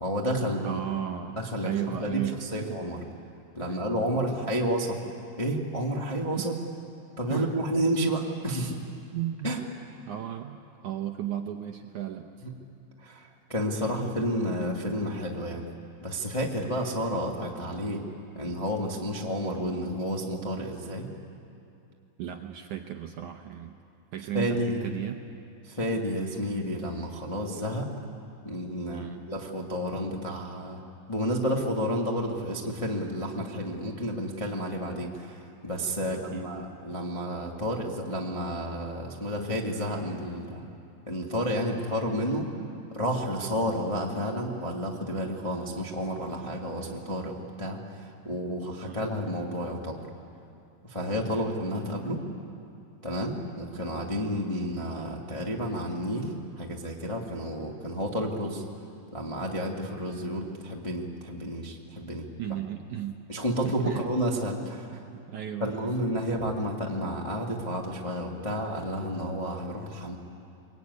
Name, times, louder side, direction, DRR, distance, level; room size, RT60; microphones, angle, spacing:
voice 1, 0.0-0.8 1.4-1.7 2.0-3.0 3.5-5.0 5.4-6.5 7.2-8.8 9.4-9.6 12.4-12.5 13.0-15.7 16.0-18.0 18.3-21.1 24.3-24.8 25.6-27.9 28.4-30.8 31.1-40.6 41.1-42.5 42.9-50.1 50.8-52.2 53.0-58.6 59.1-62.5 63.3-65.0 65.6-70.2, equal, 20° left, -2 dB, 0.9 m, -31 dB
voice 2, 0.6-1.3 1.6-2.8 3.6-3.8 6.4-6.5 7.3-7.5 9.1-9.6 10.1-12.3 22.2-23.8 24.1-25.2 28.9-29.2 36.0-36.5 48.8-49.0 62.4-63.2 63.6-64.0 64.9-66.0 66.3-66.5, right 11 dB, 70° right, 4 dB, 1.9 m, -35 dB
24.0 x 23.0 x 9.6 m, 2.7 s
omnidirectional pair, 4.4 m